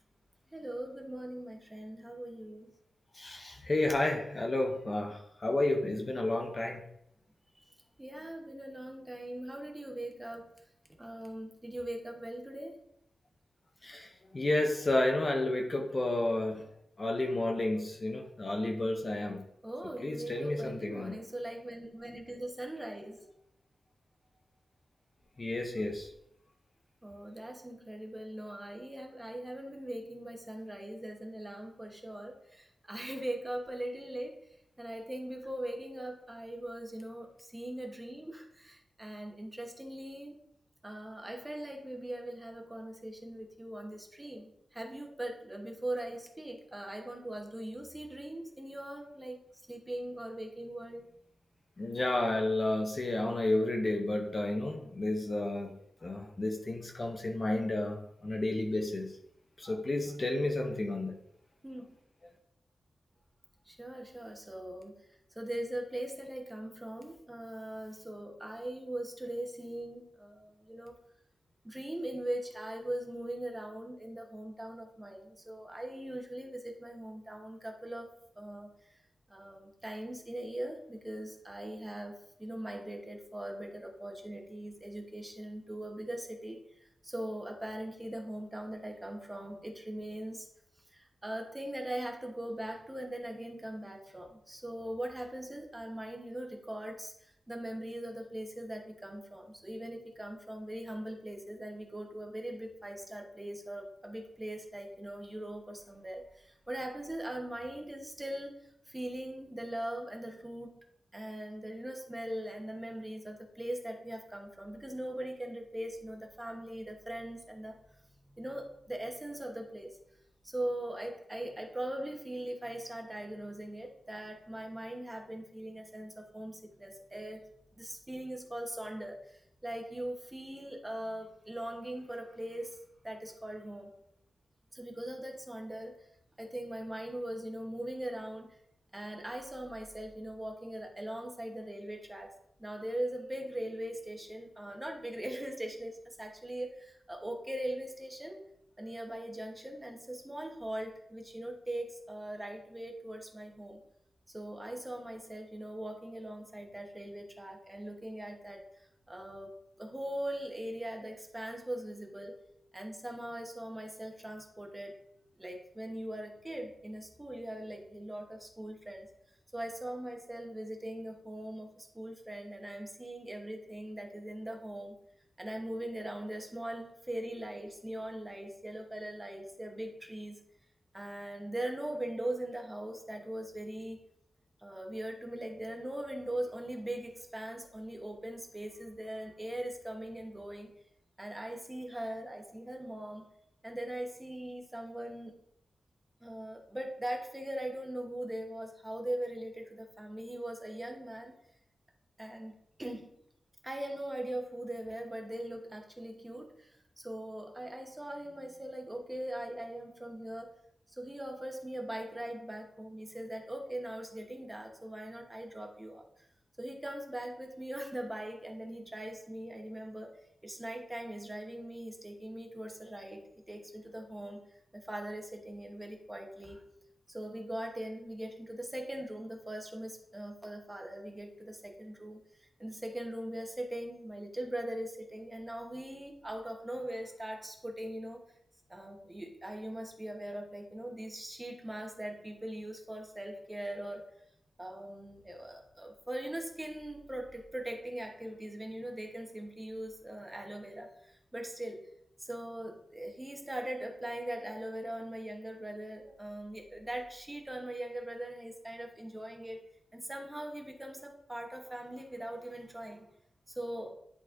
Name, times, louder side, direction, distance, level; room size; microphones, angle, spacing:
voice 1, 0.5-2.7 7.5-7.7 8.0-10.7 11.0-12.8 19.6-23.3 27.0-40.4 40.8-49.4 49.7-51.1 61.6-61.8 63.6-65.1 65.3-71.0 71.6-78.1 78.3-79.0 79.3-90.5 90.9-110.8 111.1-117.8 118.3-120.0 120.4-127.4 127.7-133.9 134.7-136.1 136.4-138.6 138.9-142.3 142.6-148.4 148.8-153.8 154.3-159.5 159.8-162.4 162.7-165.0 165.4-169.1 169.5-175.0 175.4-180.4 180.9-184.0 184.6-190.7 191.2-193.3 193.6-195.3 196.2-201.4 202.2-203.1 203.6-210.6 211.0-216.3 216.6-220.1 220.4-226.6 227.1-238.2 238.7-244.1 244.6-251.9 252.2-259.6 259.9-263.1 263.5-263.9, right 1 dB, 10° right, 1.0 m, -41 dB
voice 2, 3.1-6.8 13.8-16.7 17.0-19.4 20.0-21.2 25.4-26.1 51.8-55.7 56.0-59.2 59.6-61.2, left 2 dB, 30° left, 0.6 m, -31 dB
11.0 x 4.1 x 2.6 m
wide cardioid pair, 160°, 0 cm